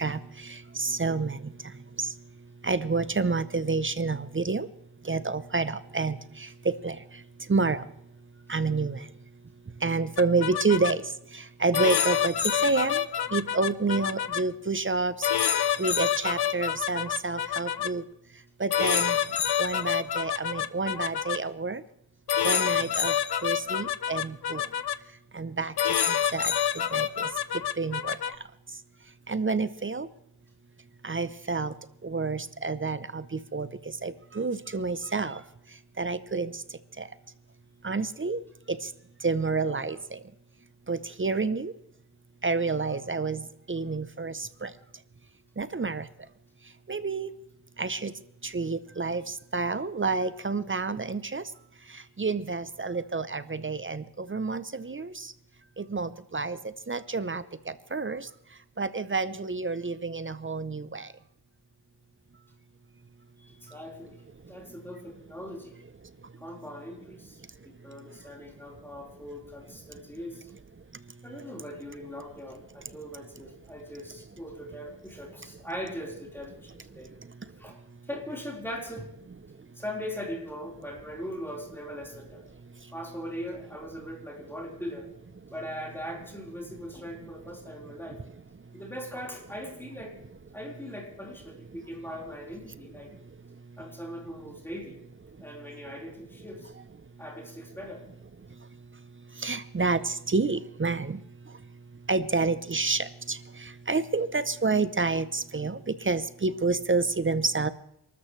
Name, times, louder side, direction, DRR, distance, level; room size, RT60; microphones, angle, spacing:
voice 1, 0.0-1.4 2.0-2.1 2.6-4.7 5.1-6.2 6.8-7.0 7.5-7.8 8.5-9.0 9.8-11.0 11.3-12.3 12.6-13.0 13.3-15.1 15.8-18.0 18.6-19.2 19.6-21.8 22.4-23.1 23.4-24.6 25.3-25.7 26.3-26.5 26.9-27.3 27.8-28.2 29.3-30.1 31.0-31.7 32.0-33.7 34.0-35.4 36.0-36.5 37.8-38.4 39.2-40.0 40.9-41.7 42.4-43.4 43.7-44.7 45.6-46.1 46.9-47.3 47.8-48.1 48.4-49.2 49.5-51.4 52.2-55.1 55.8-56.6 56.9-57.4 57.9-58.3 58.8-61.1 99.4-101.2 102.1-103.4 103.9-107.7, right 3 dB, 30° right, 14 dB, 0.7 m, -28 dB
sound 1, 10.2-10.9 11.7-14.4 15.2-17.9 18.7-21.4 22.3-25.0 25.8-28.3, left 9 dB, 75° left, 0.7 m, -27 dB
voice 2, 63.4-64.2 64.5-65.7 66.4-70.5 71.2-77.2 77.6-77.8 78.1-79.2 79.7-82.5 82.9-85.1 85.5-88.2 88.7-90.2 90.5-93.1 93.8-95.0 95.4-96.7 97.2-98.1, equal, 5° left, -1 dB, 4.2 m, -40 dB
29.5 x 13.0 x 3.2 m, 0.79 s
wide cardioid pair, 100°, 39 cm